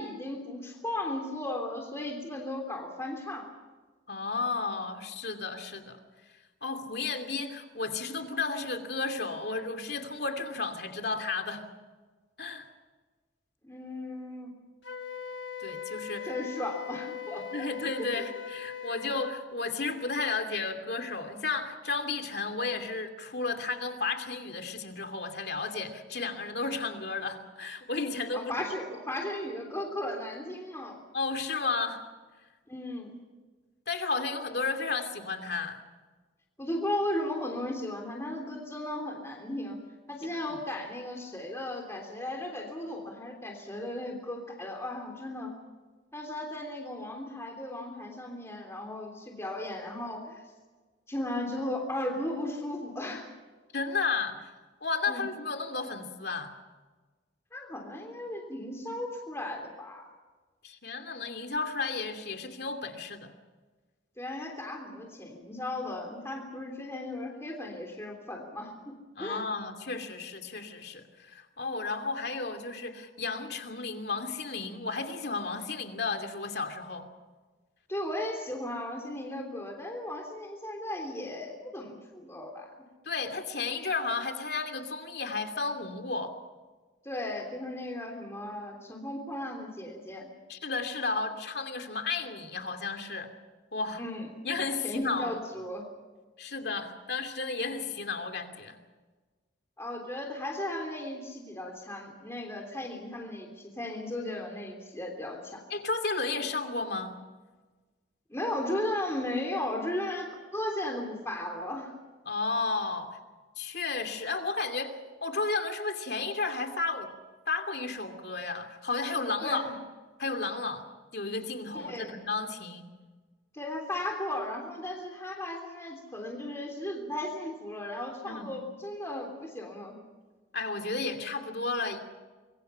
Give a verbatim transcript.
已经不创作了，所以基本都是搞翻唱。哦，是的，是的。哦，胡彦斌，我其实都不知道他是个歌手，我我是通过郑爽才知道他的。嗯，对，就是真爽。对对对，我就我其实不太了解歌手，像张碧晨，我也是出了他跟华晨宇的事情之后，我才了解这两个人都是唱歌的，我以前都不知道。华晨华晨宇的歌可难听了。哦，是吗？嗯，但是好像有很多人非常喜欢他。我就不知道为什么很多人喜欢他，他的歌真的很难听。他之前有改那个谁的，改谁来着？改周董的还是改谁的那个歌？改的，哇，真的。但是他在那个王牌对王牌上面，然后去表演，然后听完之后耳朵不舒服。真的？哇，那他为什么有那么多粉丝啊？他好像应该是营销出来的吧？天呐，能营销出来也是也是挺有本事的。对啊，他砸很多钱营销的，他不是之前就是黑粉也是粉吗？啊，确实是，确实是。哦，然后还有就是杨丞琳、王心凌，我还挺喜欢王心凌的，就是我小时候。对，我也喜欢王心凌的歌，但是王心凌现在也不怎么出歌吧？对，她前一阵儿好像还参加那个综艺，还翻红过。对，就是那个什么《乘风破浪的姐姐》。是的，是的，唱那个什么《爱你》，好像是。哇，嗯，也很洗脑。是的，当时真的也很洗脑，我感觉。啊，我觉得还是他们那一期比较强，那个蔡依林他们那一期，蔡依林、周杰伦那一期的比较强。哎，周杰伦也上过吗？没有，周杰伦没有，周杰伦歌现在都不发了。哦，确实，哎，我感觉，哦，周杰伦是不是前一阵还发过发过一首歌呀？好像还有郎朗，还有郎朗有一个镜头在弹钢琴。对，他发过，然后但是他吧现在可能就是日子太幸福了，然后创作真的不行了。哎，我觉得也差不多了。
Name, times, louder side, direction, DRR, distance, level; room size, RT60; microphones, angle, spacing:
voice 1, 0.0-3.5 13.6-14.5 16.2-17.7 18.0-18.2 28.3-31.0 32.7-33.2 36.6-39.8 40.1-45.5 46.1-50.4 51.1-53.3 55.1-55.2 57.5-60.1 64.2-68.7 69.2-69.4 77.9-82.7 87.0-90.3 94.0-94.3 94.8-95.9 99.8-105.6 108.3-111.9 119.4-119.7 121.7-122.2 123.5-129.9, left 1 dB, 15° left, 1 dB, 3.2 m, -36 dB
voice 2, 4.1-6.0 6.6-11.6 12.4-12.7 15.6-16.3 17.5-28.5 31.1-32.0 33.9-35.8 40.2-40.6 53.7-54.5 54.8-56.6 60.6-63.3 69.2-77.1 83.0-86.4 90.5-93.3 93.7-94.0 94.4-95.3 96.4-98.8 105.7-107.2 112.2-113.2 113.6-117.1 117.5-119.6 120.2-120.8 121.1-122.9 128.3-128.5 130.5-132.0, left 4 dB, 60° left, 6 dB, 2.7 m, -33 dB
Wind instrument woodwind instrument, 14.8-19.4, left 8 dB, 85° left, 1.0 m, -39 dB
26.0 x 23.0 x 5.7 m, 1.3 s
head